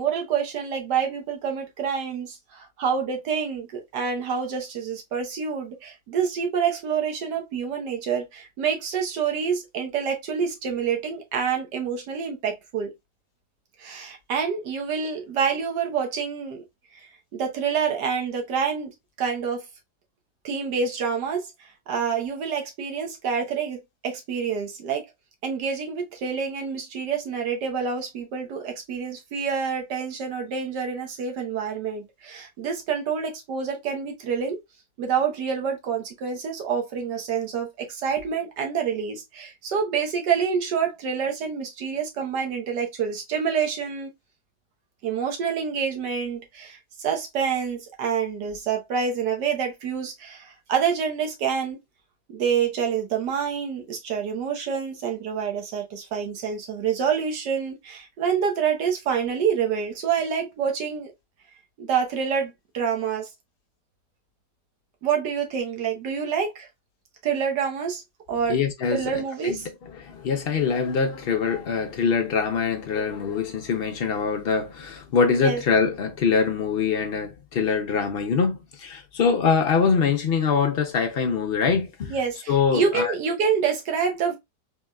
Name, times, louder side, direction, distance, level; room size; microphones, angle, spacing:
voice 1, 0.0-12.9 13.8-16.6 16.9-18.9 19.2-19.6 20.4-25.0 25.4-34.6 35.0-44.1 45.0-51.8 52.3-61.1 61.8-63.3 65.0-66.7 67.2-68.0 68.3-68.6 68.9-69.7 75.3-75.6 82.1-84.4, right 6 dB, 85° right, 1.6 m, -27 dB
voice 2, 68.5-69.6 70.0-82.1 82.5-83.1, left 5 dB, 85° left, 0.5 m, -24 dB
3.9 x 3.7 x 2.3 m
omnidirectional pair, 1.8 m